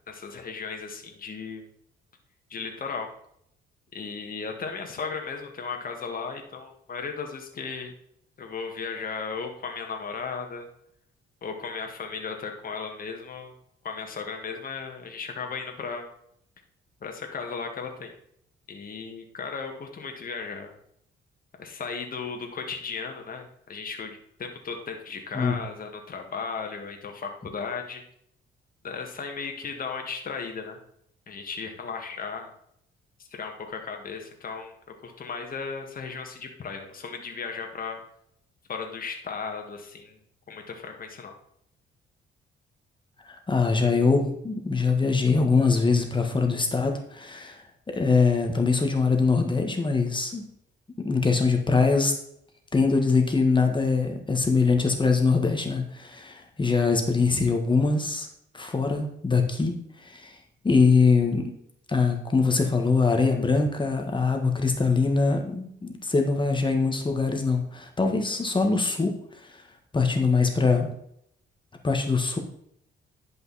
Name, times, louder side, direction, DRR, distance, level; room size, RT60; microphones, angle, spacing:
voice 1, 0.1-1.6 2.5-3.1 3.9-7.9 8.4-10.7 11.4-13.5 13.8-16.1 17.0-18.2 18.7-20.8 21.6-28.0 28.8-30.8 31.3-32.5 33.3-34.7 35.0-38.0 38.7-40.2 40.5-41.3, left 5 dB, 45° left, 3 dB, 1.8 m, -35 dB
voice 2, 43.3-50.5 51.0-52.1 52.7-58.3 58.5-60.4 60.6-61.4 61.9-69.1 69.4-69.6 69.9-70.9 71.8-72.4, left 4 dB, 25° left, 4 dB, 1.6 m, -23 dB
10.5 x 5.5 x 4.2 m, 0.70 s
cardioid pair, 90°, 20 cm